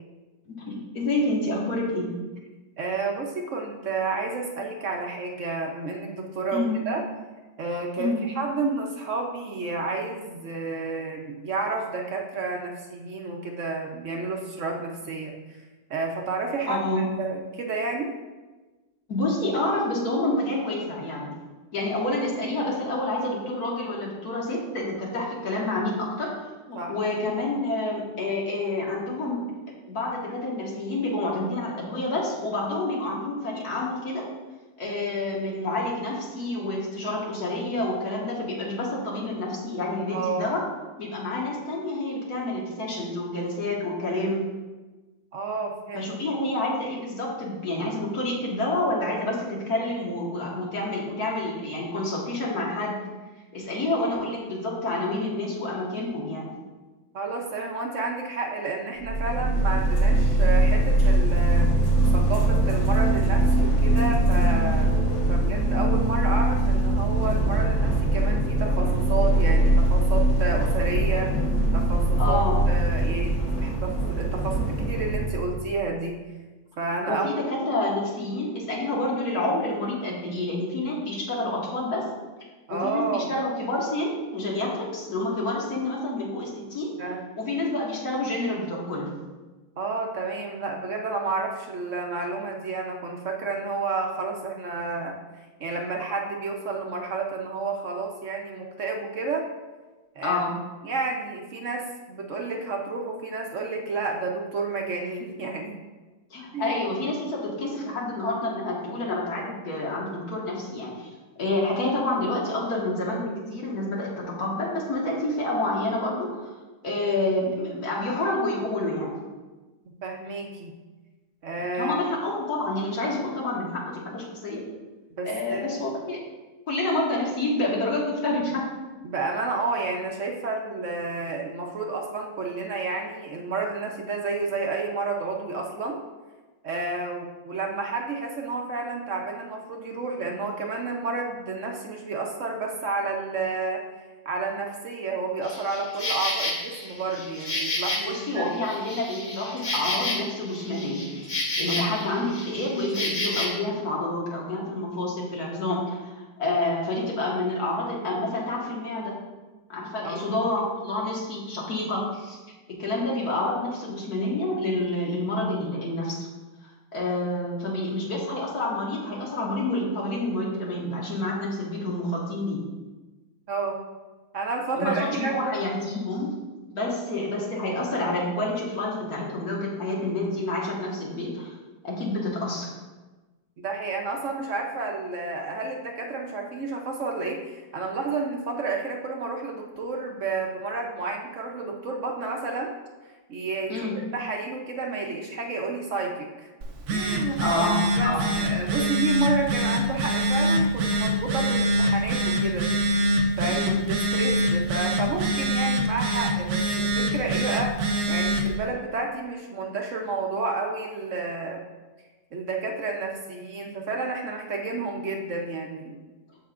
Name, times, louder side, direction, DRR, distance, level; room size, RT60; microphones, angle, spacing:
voice 1, 0.5-2.1 6.5-6.8 8.0-8.2 16.7-17.0 19.1-21.3 21.7-29.5 29.9-34.2 34.8-40.6 41.0-44.4 45.9-52.9 53.5-56.5 72.2-72.6 77.1-82.0 82.7-86.9 87.4-89.1 100.2-100.5 106.3-111.1 111.4-116.5 116.8-119.2 121.8-124.6 125.2-126.2 126.7-128.6 148.1-151.0 151.6-156.1 156.4-159.1 159.7-162.4 162.8-166.3 166.9-172.6 174.8-176.3 176.7-181.5 181.8-182.7 193.7-193.9 197.4-198.3 203.5-203.8, left 2 dB, 75° left, -3 dB, 2.1 m, -28 dB
voice 2, 2.8-7.0 7.6-15.3 15.9-16.9 17.2-18.1 26.7-26.9 34.8-35.1 40.1-40.5 45.3-46.1 57.1-61.9 62.1-64.9 65.3-71.3 71.7-72.4 72.7-76.2 76.8-77.3 82.7-83.3 87.0-87.3 89.8-95.1 95.6-99.5 100.1-100.4 100.8-105.7 106.5-106.7 120.0-120.7 121.4-121.9 125.1-125.7 129.0-136.0 136.6-143.8 144.3-148.5 151.7-151.9 160.0-160.3 173.5-173.8 174.3-175.5 176.8-176.9 183.6-192.7 193.0-193.9 194.1-196.5 196.9-202.7 203.4-203.6 203.9-207.7 208.1-211.6 212.3-216.0, right 3 dB, 55° right, 2 dB, 1.1 m, -30 dB
sound 1, 59.0-75.6, right 1 dB, 50° left, 1.5 m, -22 dB
Insect, 145.4-153.5, left 2 dB, 30° left, 1.2 m, -30 dB
Telephone, 196.6-208.6, equal, 80° right, 1.3 m, -24 dB
13.5 x 5.3 x 2.5 m, 1.2 s
omnidirectional pair, 1.7 m